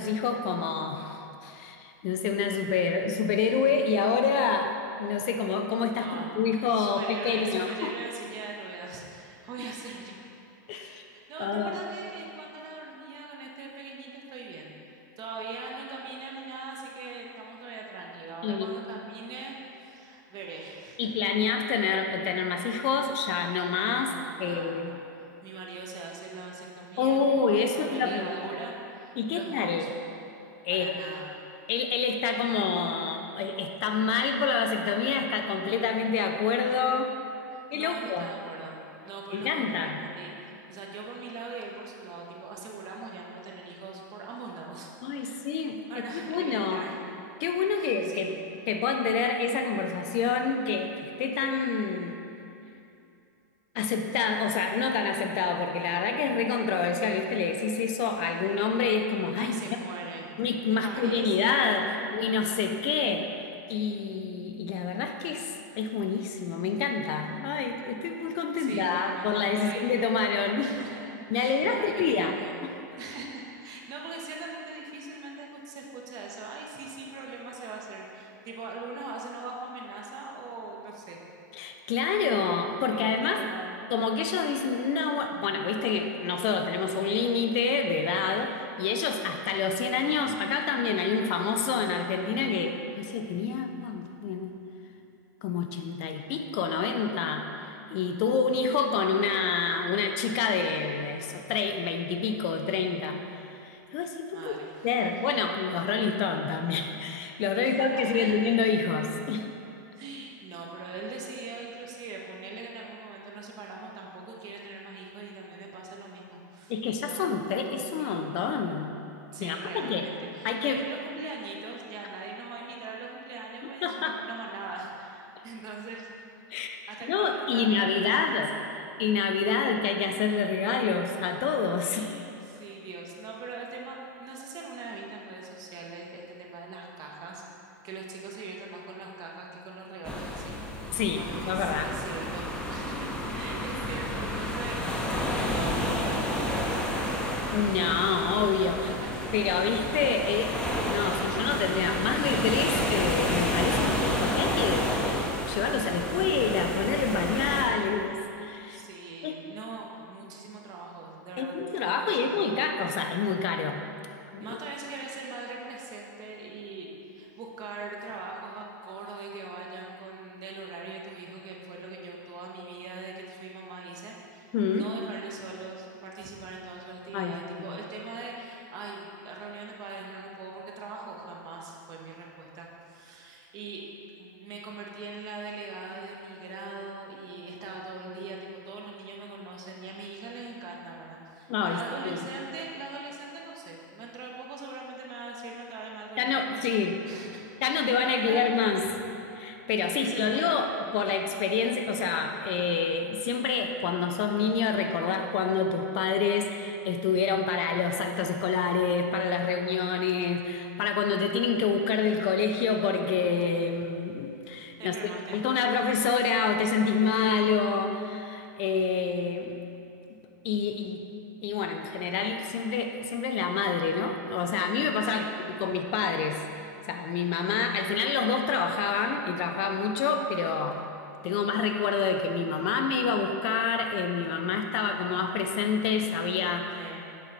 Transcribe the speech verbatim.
hijos como, no sé, una super, superhéroe y ahora no sé cómo, cómo estás con tu hijo Súper, pequeño. súper lleno de silla de ruedas. Voy a hacer yo. No, de verdad Ah, que en cuanto a la neurología con este pequeñito estoy bien. Todavía no camina ni nada, así que estamos todavía tranquilos. Ahora cuando y, camine, veré. y planeas tener, tener más hijos, ya no más. No, Eh, mi marido se hace la vasectomía, mi oh, eso te iba a familia preguntar. ahora, ¿Y qué no por eso, tal? para Eh, nada. él, él está como, eh, está mal por la vasectomía, está completamente de acuerdo. Qué No, él está de loco. acuerdo. No, Me por lo mismo, por, por encanta. mí. O sea, yo por mi lado y él por su lado, tipo, aseguramos ya no tener hijos por ambos lados. Ay, sí, eh, Para qué evitar. bueno. Qué bueno que, Sí. que, que puedan tener esa conversación, que, que esté tan aceptada, o sea, no tan aceptado, porque la verdad que es re controversial, ¿viste? Le decís eso a algún hombre y es como, ay, Y se pero muere. mi Ay, sí. masculinidad, mi no sé qué. Y, y la verdad es que es, es buenísimo, me encanta. Ay, estoy muy Sí, no, contenta por la no, decisión que sí. tomaron. Me alegraste el día. No, porque ciertamente difícilmente escu- se escucha eso. Ay, sí, sin problema se va a hacer. Tipo, algunos hacen o bajo amenaza o no sé. Claro, porque además, como que ellos dicen, no, bu- bueno, viste que nosotros tenemos un límite de edad y ellos hasta los cien años, acá también hay un famoso en Argentina que, no sé, tenía, ¿cuánto? Como ochenta y pico, noventa, y tuvo un hijo con una, una chica de eso, tre- veinte y pico, treinta. Y vos decís, no puede Ay, ser. Bueno, los Rolling Stones también. Los Rolling Stones que siguen teniendo hijos. no, pero él decidió inclusive ponerle que en algún momento nos separamos, tampoco quiere tener más hijos y también me pasa lo mismo. Es que ya son tres, es un montón. Y Sí, aparte realmente. que hay Después los que... cumpleañitos, ya nadie nos va a invitar a los cumpleaños porque somos una manada. Entonces, hasta que No, y podamos. Navidad, y Navidad que hay que hacerle regalos a todos. Sí, Dios. No, pero el tema, no sé si alguna vez viste en redes sociales este tema de las cajas, que los chicos se divierten más con las cajas que con los regalos en sí. Sí, es Sí, es verdad. cierto. Es cierto. Entonces, No, obvio. Pero, viste, eh, no, si yo no tendría más de tres, eh, me parece que hay que llevarlos a la escuela, ponerles pañales. sí, Es, no, muchísimo trabajo, de es verdad, mucho muchísimo trabajo y es muy trabajo. caro, o sea, es muy caro. Más todavía si quieres ser madre presente y buscar trabajos acorde que vayan con el horario de tu hijo, que fue lo que yo toda mi vida desde que fui mamá hice. No Mm. dejarles solos, participar en todas sus Ay, actividades. Tipo, el sí. tema de, ay, las reuniones de padres no, no puedo porque trabajo, jamás fue mi respuesta. Y me convertí en la delegada de mi grado y estaba todo el día, tipo, todos los niños me conocen y a mi hija les encanta, ¿verdad? Ay, La sí. adolescente, la adolescente no sé, dentro de poco seguramente me va a decir no te vaya mal con Ya esto. no, sí, ya no te van a querer más. Pero sí, se lo digo Sí, por la experiencia, o sea, eh, siempre cuando sos niño recordás cuando tus padres estuvieron para los actos escolares, para las reuniones, para cuando te tienen que buscar del colegio porque, mm, no sé, enfermaste. falta una profesora o te sentís malo. eh, y, y- y bueno, en general siempre, siempre es la madre, ¿no? O sea, a mí me pasa con mis padres. O sea, mi mamá, al final los dos trabajaban y trabajaban mucho, pero tengo más recuerdo de que mi mamá me iba a buscar, eh, mi mamá estaba como más presente, sabía, Claro.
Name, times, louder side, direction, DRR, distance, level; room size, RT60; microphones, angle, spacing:
voice 1, 0.0-7.9 10.7-11.0 11.4-11.8 18.4-18.7 21.0-24.1 24.4-24.9 27.0-28.6 29.2-29.8 30.6-31.0 31.7-37.1 37.7-38.3 39.3-40.0 45.0-46.9 47.4-48.4 48.7-52.2 53.7-59.5 60.4-70.7 71.3-72.4 72.6-72.7 81.5-83.4 83.9-94.6 95.4-104.6 104.8-109.5 116.7-119.0 119.4-120.1 120.4-120.8 123.8-124.2 126.5-126.8 127.0-128.5 129.0-132.1 140.9-141.9 147.5-148.9 149.3-150.6 150.8-158.8 159.2-159.4 161.4-163.8 164.3-164.6 174.5-174.9 177.1-177.4 191.5-192.2 196.2-197.0 197.6-199.0 199.4-214.9 215.3-219.6 220.1-220.2 220.4-221.0 221.4-225.2 225.5-230.8 231.2-236.8, left 6 dB, 45° left, 6 dB, 0.5 m, -28 dB
voice 2, 6.0-10.2 10.7-14.7 15.2-21.1 24.0-25.0 25.4-29.9 30.7-31.3 32.5-32.8 37.5-38.8 39.0-40.3 40.7-45.4 45.9-47.0 47.7-48.3 59.4-60.3 60.8-62.7 68.5-69.9 70.6-72.6 73.0-81.2 82.3-82.5 82.8-83.8 104.3-105.3 107.6-107.9 108.1-108.4 110.0-116.7 117.0-117.3 117.7-118.2 119.3-126.1 126.9-128.8 131.9-137.4 137.8-140.6 141.1-147.2 148.7-149.3 158.7-162.5 164.4-183.8 184.2-196.8 197.1-198.5 199.9-200.6 214.8-215.6 225.0-225.6 236.8-237.1, right 3 dB, 35° right, 0 dB, 1.1 m, -41 dB
sound 1, 140.0-157.6, left 1 dB, 10° left, 0.9 m, -30 dB
7.4 x 5.2 x 4.1 m, 2.7 s
figure-of-eight pair, 95°, 11 cm